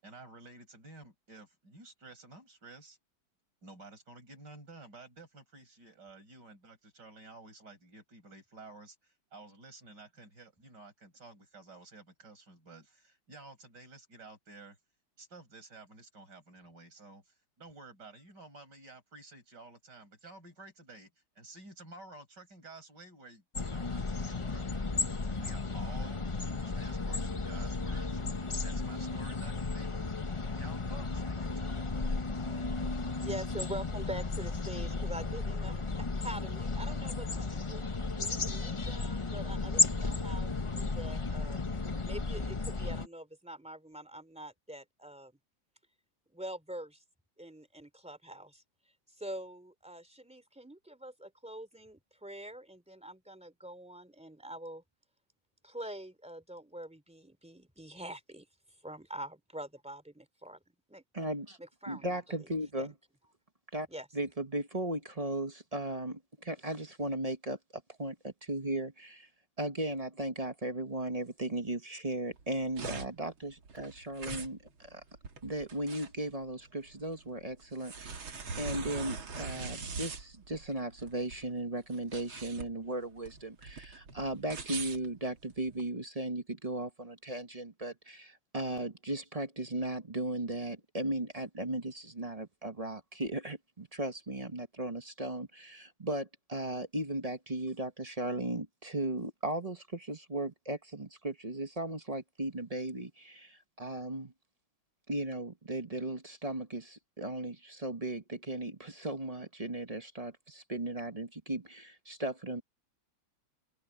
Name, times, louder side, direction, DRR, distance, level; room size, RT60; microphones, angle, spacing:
voice 1, 0.0-3.0 3.6-14.8 15.2-26.3 26.6-28.2 28.6-30.1 30.5-32.2, right 3 dB, 60° right, 8.2 m, -52 dB
sound 1, 23.5-43.1, left 3 dB, 30° left, 0.5 m, -34 dB
voice 2, 32.9-35.8 36.2-37.8 38.2-41.6 42.0-45.4 46.3-47.0 47.4-48.6 49.2-54.8 55.6-58.5 58.8-60.6 60.9-61.0 61.6-62.5 62.8-62.9 63.9-64.1, right 1 dB, 5° right, 3.0 m, -45 dB
voice 3, 61.1-61.6 61.9-62.9 63.7-63.9 64.1-67.6 68.0-69.3 69.6-75.0 75.4-104.3 105.1-112.6, right 1 dB, 25° right, 1.1 m, -36 dB
sound 2, 72.3-85.9, right 4 dB, 85° right, 3.1 m, -42 dB
open air
omnidirectional pair, 2.1 m